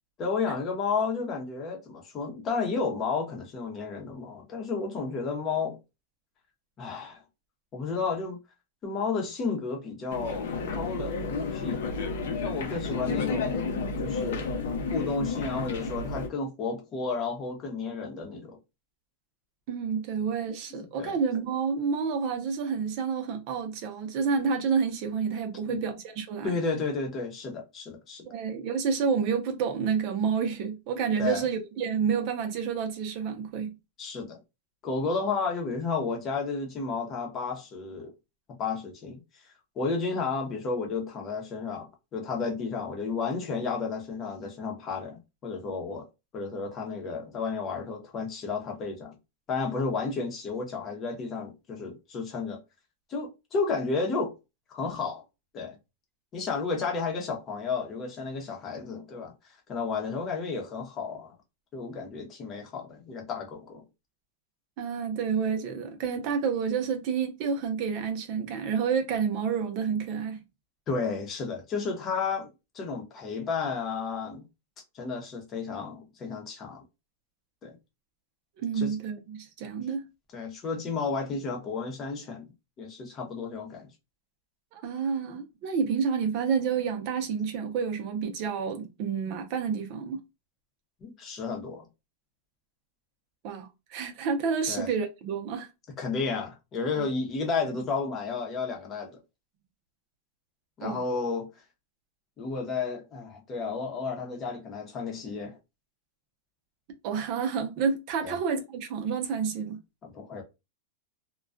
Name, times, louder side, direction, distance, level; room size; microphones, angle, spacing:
voice 1, 0.2-5.8 6.8-7.2 7.7-8.4 8.8-12.0 12.4-13.6 14.0-14.5 14.9-18.6 20.7-21.1 25.7-25.8 26.4-28.3 31.2-31.4 34.0-34.4 34.8-38.1 38.5-39.2 39.8-46.1 46.3-49.1 49.5-52.6 53.1-54.3 54.7-55.2 55.5-55.8 56.3-59.3 59.7-61.3 61.7-63.8 70.9-74.4 74.9-76.8 77.6-77.8 78.7-78.9 80.3-82.5 82.8-83.9 91.0-91.9 94.7-94.9 96.0-99.2 100.8-101.5 102.4-105.6 108.2-108.4 110.0-110.4, left 4 dB, 30° left, 0.8 m, -32 dB
sound 1, 10.1-16.3, left 4 dB, 80° left, 0.7 m, -31 dB
voice 2, 19.7-26.5 28.3-33.7 64.8-70.4 78.6-80.0 84.7-90.2 93.4-95.7 97.0-97.1 100.8-101.0 107.0-109.8, right 6 dB, 50° right, 0.6 m, -29 dB
2.3 x 2.2 x 2.4 m
supercardioid pair, 140°, 0 cm